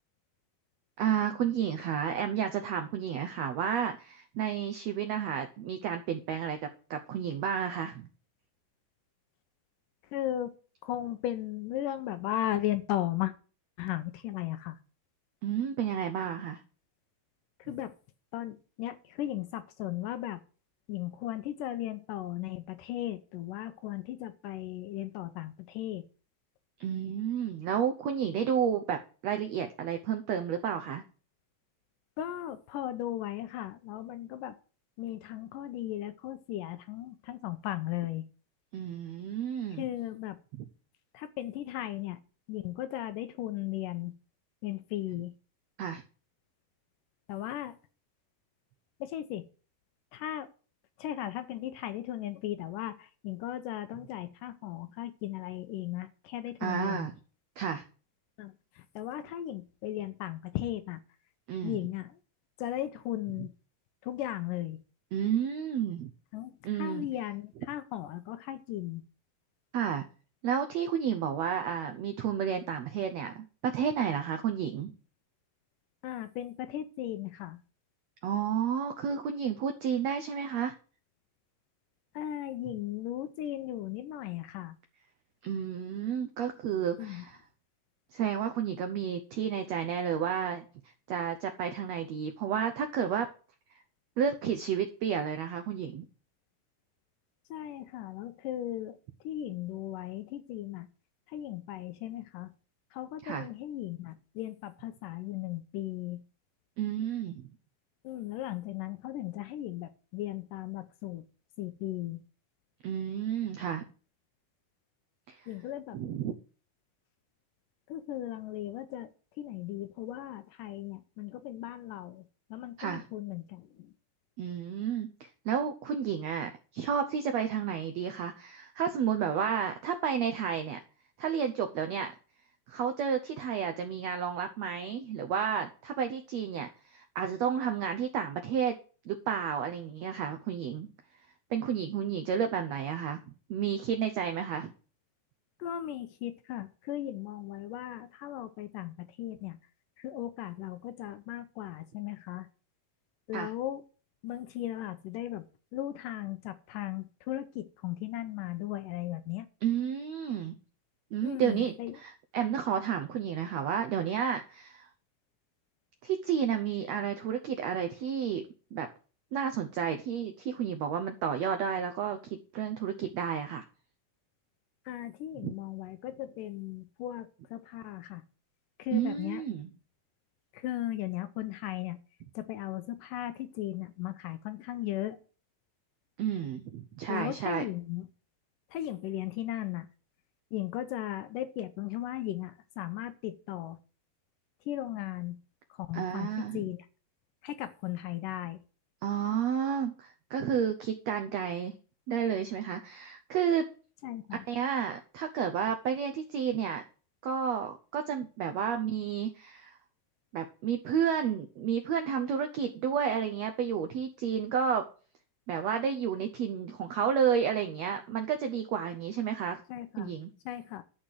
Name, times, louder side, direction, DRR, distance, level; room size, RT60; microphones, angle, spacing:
voice 1, 1.0-8.1 15.4-16.6 26.8-31.0 38.7-39.9 45.8-46.0 56.6-57.1 57.6-57.8 61.5-61.8 65.1-66.1 66.6-67.1 69.7-70.0 70.4-74.9 78.2-80.7 85.4-87.4 88.1-90.6 91.1-93.3 94.2-96.0 103.2-103.5 106.8-107.5 112.8-113.9 115.3-115.5 115.9-116.3 122.8-123.0 124.4-130.8 131.2-132.1 132.7-138.8 139.0-140.9 141.5-144.7 153.3-153.5 159.6-160.6 161.1-164.9 166.0-168.5 168.7-168.9 169.3-173.6 175.4-175.5 178.9-179.7 186.2-187.6 195.9-196.6 199.0-201.7 202.1-203.7 204.5-206.8 207.2-209.8 210.3-214.9 215.5-219.6 220.0-220.3, right 8 dB, 80° right, 6 dB, 1.5 m, -31 dB
voice 2, 10.1-10.5 10.8-13.3 13.8-14.8 17.6-18.0 18.3-20.4 20.9-26.0 32.2-34.6 35.0-38.2 39.8-40.4 41.1-42.2 42.5-44.1 44.6-45.3 47.3-47.8 49.0-49.5 50.1-50.5 51.0-57.1 58.4-61.0 61.6-62.2 62.6-63.5 64.0-64.8 66.3-66.5 66.8-69.0 76.0-77.6 82.1-84.8 87.0-87.2 97.5-99.0 99.2-100.9 101.3-102.5 102.9-106.2 108.0-111.2 111.6-112.2 115.5-116.0 117.9-119.1 119.4-122.3 122.5-123.9 145.6-149.6 150.0-152.5 153.3-153.8 154.2-155.5 155.7-159.5 161.2-162.0 174.9-178.2 178.8-179.4 180.5-182.0 182.4-185.2 187.1-188.1 188.7-189.9 190.5-193.8 194.7-195.4 195.7-196.9 197.4-198.6 204.0-204.5 219.7-220.1 220.5-220.8, left 13 dB, 80° left, 11 dB, 2.2 m, -36 dB
12.0 x 4.3 x 7.7 m, 0.38 s
omnidirectional pair, 4.1 m